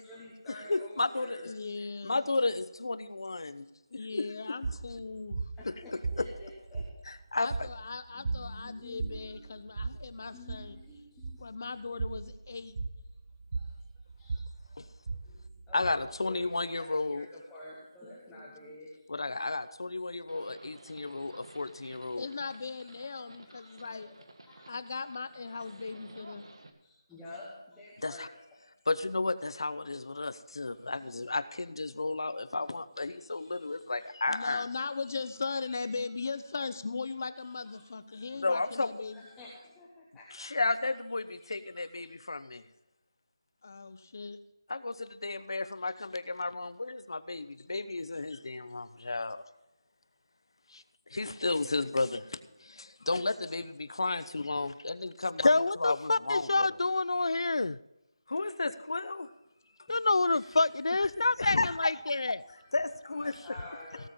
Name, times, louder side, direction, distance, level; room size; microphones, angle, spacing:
voice 1, 0.0-1.5 5.6-6.9 8.1-11.9 13.5-13.7 14.2-14.7 15.2-19.6 20.6-21.1 22.1-22.2 22.5-24.1 24.5-24.7 25.0-25.1 26.2-26.3 26.8-28.6 30.8-31.1 33.0-34.2 34.9-35.2 35.6-35.7 37.4-38.8 39.1-41.0 41.3-42.1 59.9-61.2 62.5-64.1, left 2 dB, 5° left, 1.2 m, -51 dB
voice 2, 0.7-1.4 2.0-3.7 3.9-4.3 5.6-5.7 6.2-6.3 7.1-7.7 14.8-14.9 15.7-17.3 19.1-22.3 28.0-28.3 28.9-34.7 38.4-38.9 40.3-42.6 44.7-49.4 50.7-50.8 51.1-56.7 58.3-59.3 60.9-61.9 62.7-63.3, left 3 dB, 65° left, 0.8 m, -33 dB
voice 3, 1.4-2.2 3.9-5.4 7.4-10.8 11.4-12.7 22.2-24.1 24.7-26.5 34.3-39.2 43.6-44.4 47.6-47.7 48.2-48.3, left 4 dB, 35° left, 0.7 m, -38 dB
sound 1, 4.6-16.6, right 3 dB, 35° right, 0.7 m, -38 dB
Livestock farm animals working animals, 20.3-26.7, right 2 dB, 70° right, 1.8 m, -53 dB
voice 4, 55.4-57.8 59.9-62.4, left 3 dB, 80° left, 0.4 m, -27 dB
17.0 x 7.4 x 5.6 m
figure-of-eight pair, 175°, 3 cm